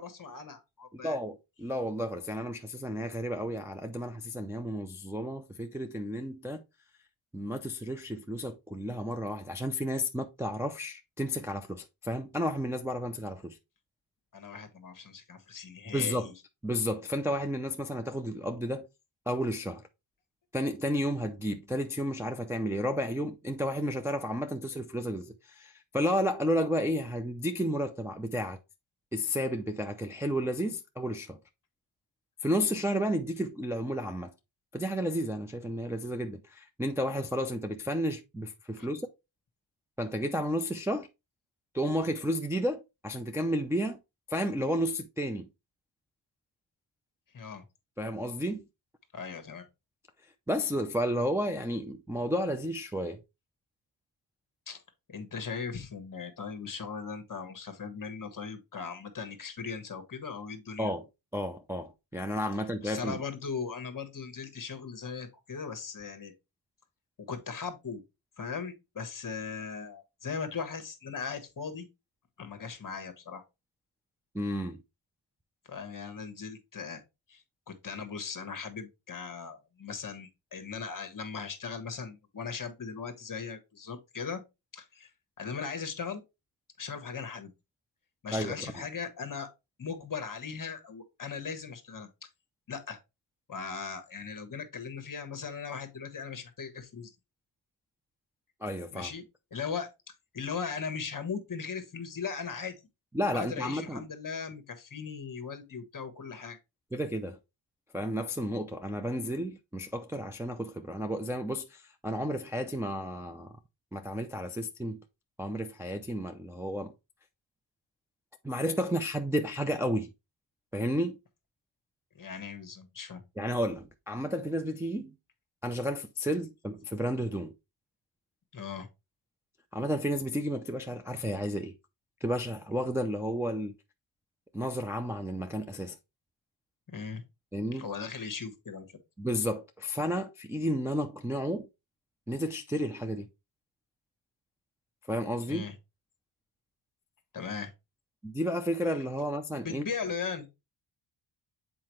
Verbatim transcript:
واسمع انا والله. لا لا والله خالص، يعني انا مش حاسسها ان هي غريبه قوي، على قد ما انا حاسسها ان هي منظمه في فكره ان انت ما تصرفش فلوسك كلها مره واحده، عشان في ناس ما بتعرفش تمسك على فلوسها، فاهم؟ انا واحد من الناس بعرف امسك على فلوسي. انا واحد ما بعرفش امسك على فلوسي نهائي. بالظبط بالظبط، فانت واحد من الناس مثلا هتاخد القبض ده اول الشهر، تاني تاني يوم هتجيب، تالت يوم مش عارف هتعمل ايه، رابع يوم انت واحد مش هتعرف عامه تصرف فلوسك ازاي. فلا لا، قالوا لك بقى ايه، هنديك المرتب بتاعك الثابت بتاعك الحلو اللذيذ اول الشهر، في نص الشهر بقى نديك العمولة عامة. فدي حاجة لذيذة، أنا شايف إن هي لذيذة جدا، إن أنت واحد خلاص أنت بتفنش بف- في فلوسك، فأنت جيت على نص الشهر تقوم واخد فلوس جديدة عشان تكمل بيها، فاهم؟ اللي هو النص التاني. اه فاهم قصدي؟ ايوه تمام. بس فاللي هو يعني موضوع لذيذ شوية. انت شايف ان طيب الشغل ده انت مستفاد منه طيب كعامة اكسبيرينس او كده او ايه الدنيا؟ اه اه اه يعني أنا عامة بس شايف انا إن برضو انا برضو نزلت شغل زيك وكده بس يعني وكنت حابه فاهم بس آه، زي ما تقول حاسس ان انا قاعد فاضي فما جاش معايا بصراحة. امم فاهم يعني انا نزلت آه، كنت انا بص انا حابب ك مثلا ان انا لما هشتغل مثلا وانا شاب دلوقتي زيك بالظبط كده لما انا عايز اشتغل اشتغل في حاجه انا حاببها ما أيوه اشتغلش في فاهم. حاجه انا مجبر عليها او انا لازم اشتغلها لا. و- يعني لو جينا اتكلمنا فيها مثلا انا واحد دلوقتي انا مش محتاج الفلوس دي أيوه فاهم. ماشي اللي هو اللي هو انا مش هموت من غير الفلوس دي لا انا عادي لا لا، بقدر أنت اعيش عامة والحمد لله مكفيني والدي وبتاع وكل حاجه. كده كده فاهم، نفس النقطة، أنا بنزل مش أكتر عشان آخد خبرة. أنا ب... زي ما بص، أنا عمري في حياتي ما ما اتعاملت على سيستم، عمري في حياتي ما اللي هو ما عرفت أقنع حد بحاجة قوي، فاهمني؟ يعني ايه بالظبط مش فاهم. يعني هقول لك عامة، في ناس بتيجي، أنا شغال في سيلز في براند هدوم، اه عامة في ناس بتيجي ما بتبقاش عار- عارفة هي عايزة إيه، ما بتبقاش واخدة اللي هو نظرة عامة عن المكان أساسا، مم. فاهمني؟ هو داخل يشوف كده مش أكتر. بالظبط، فأنا في إيدي إن أنا أقنعه إن أنت تشتري الحاجة دي، فاهم قصدي؟ مم. تمام. دي بقى فكرة اللي هو مثلا انت، بتبيع له يعني.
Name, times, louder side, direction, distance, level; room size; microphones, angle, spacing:
voice 1, 0.0-1.2 14.3-16.3 38.8-38.9 47.3-47.6 49.1-49.7 54.7-54.8 55.1-60.9 62.8-66.3 67.3-68.0 68.4-71.9 72.4-73.4 75.7-77.0 77.3-84.4 84.7-85.1 85.4-86.2 86.8-87.5 88.2-89.5 89.8-92.3 92.7-93.0 93.5-97.1 98.9-99.2 99.5-99.9 100.3-102.8 103.3-106.6 122.1-123.2 128.5-128.9 136.9-137.2 137.7-138.9 145.5-145.7 147.3-147.7 149.6-150.5, left 6 dB, 45° left, 1.3 m, -38 dB
voice 2, 1.0-6.6 7.3-13.6 15.9-16.3 16.6-18.9 19.3-19.8 20.5-28.6 29.1-31.4 32.4-34.3 34.7-39.1 40.0-41.1 41.7-44.0 44.3-45.5 48.0-48.6 50.5-53.2 60.8-61.0 61.3-63.2 74.3-74.8 88.3-88.5 98.6-99.1 103.1-104.0 106.9-107.4 107.9-113.5 113.9-115.0 115.4-116.9 118.4-120.1 120.7-121.2 123.4-125.1 125.6-127.5 129.7-131.7 132.2-133.7 134.5-136.0 137.5-137.9 139.2-141.7 142.3-143.3 145.1-145.7 148.2-149.9, equal, 5° right, 0.4 m, -32 dB
7.7 x 4.4 x 3.1 m
wide cardioid pair, 145°, 47 cm